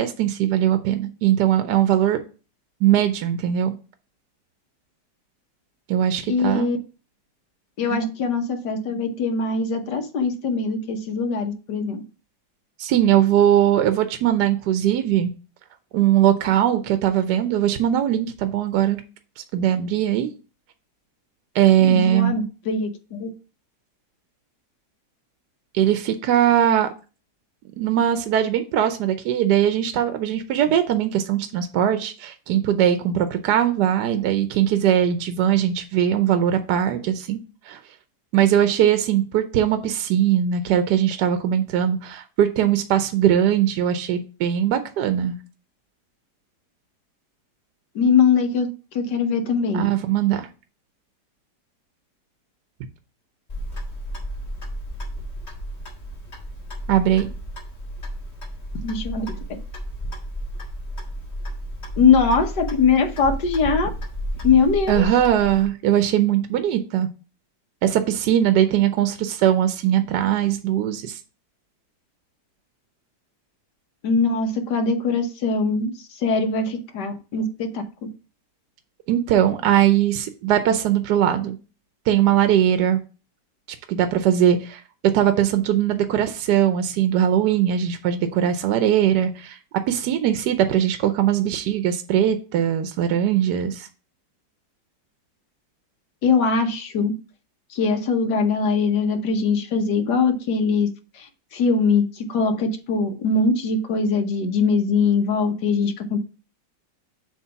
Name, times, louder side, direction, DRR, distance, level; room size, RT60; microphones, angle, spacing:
voice 1, 0.0-2.2 2.8-3.7 5.9-6.7 7.9-8.1 12.8-15.3 15.9-19.0 19.4-20.3 21.5-22.3 25.7-26.9 27.8-37.4 37.6-37.8 38.3-45.4 49.7-50.5 56.9-57.3 64.9-67.1 67.8-71.2 79.1-81.6 82.1-83.0 83.9-84.8 85.1-89.6 89.9-93.9, right 10 dB, 75° right, 9 dB, 1.2 m, -20 dB
voice 2, 6.3-6.8 7.8-12.0 21.8-23.3 47.9-49.8 58.8-59.3 62.0-63.9 64.4-65.0 74.0-75.9 76.2-77.8 96.2-97.1 97.7-100.9 101.1-106.2, left 4 dB, 75° left, 5 dB, 1.7 m, -21 dB
Clock, 53.5-65.6, equal, 40° left, 1.9 m, -32 dB
7.4 x 3.2 x 5.6 m, 0.35 s
omnidirectional pair, 1.8 m